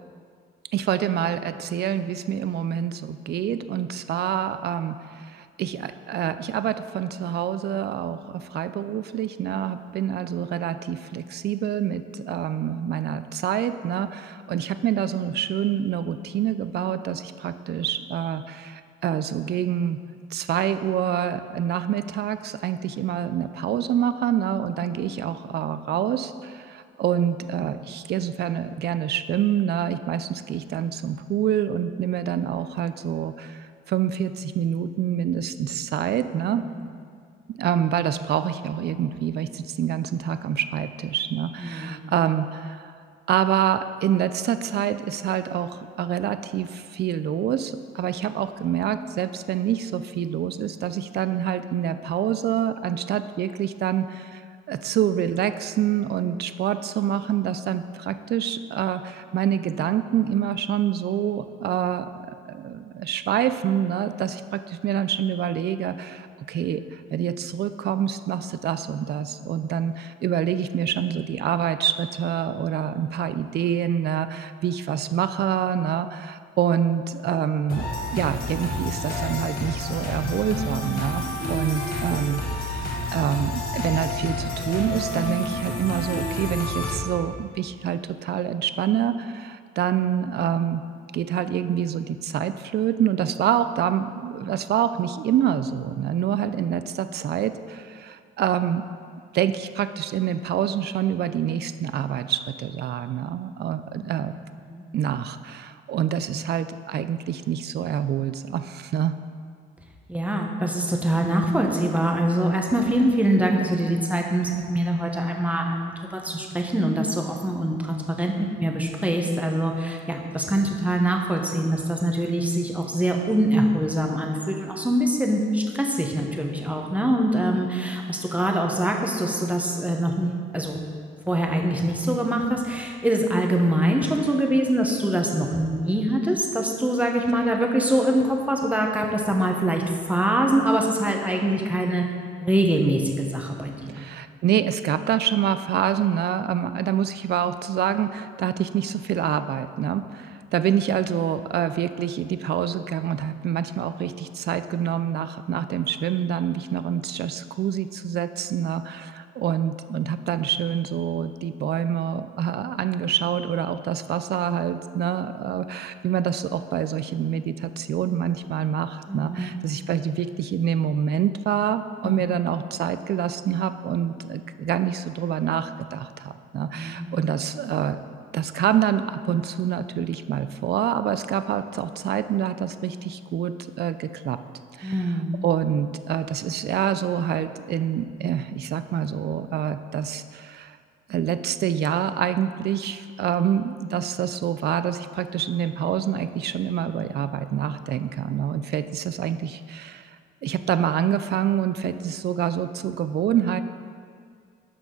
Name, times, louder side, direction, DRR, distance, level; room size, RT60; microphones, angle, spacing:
voice 1, 0.7-20.0 20.3-36.7 37.5-42.9 43.3-54.4 54.7-62.1 62.5-77.9 78.1-90.8 91.1-98.8 99.3-104.3 104.9-109.1 143.9-178.0 178.3-184.4 184.8-190.8 191.1-200.2 200.4-203.6, right 10 dB, 55° right, 12 dB, 0.4 m, -26 dB
voice 2, 41.6-42.1 96.5-96.6 103.9-104.2 104.7-104.8 110.1-130.8 131.3-139.8 140.1-142.0 142.4-143.9 169.1-169.5 172.0-172.3 176.7-177.2 184.8-185.5, right 1 dB, 5° right, 1 dB, 1.1 m, -24 dB
sound 1, 77.7-87.0, left 2 dB, 50° left, 1.9 m, -29 dB
13.0 x 4.8 x 3.9 m, 2.1 s
cardioid pair, 90°, 20 cm